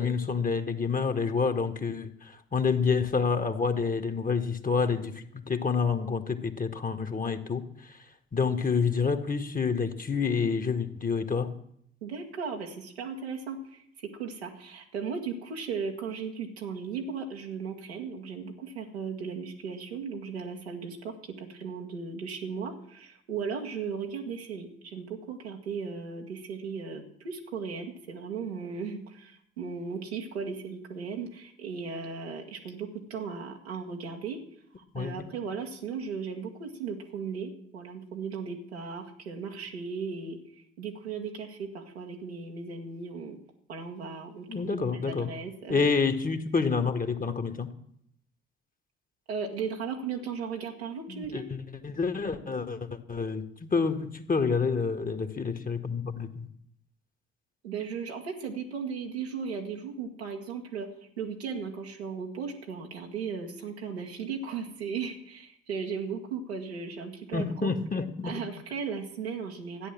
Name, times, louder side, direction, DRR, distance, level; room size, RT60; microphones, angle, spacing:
voice 1, 0.0-7.6 8.3-11.5 34.9-35.3 44.5-45.3 45.7-47.7 51.1-51.6 51.8-56.5 67.3-68.4, left 5 dB, 25° left, 8 dB, 1.7 m, -28 dB
voice 2, 12.0-34.4 34.8-43.4 43.7-44.8 45.0-45.9 49.3-51.4 57.6-60.9 61.2-67.7 68.2-69.9, right 5 dB, 85° right, 1 dB, 1.8 m, -36 dB
13.5 x 9.7 x 7.4 m, 0.70 s
figure-of-eight pair, 45°, 31 cm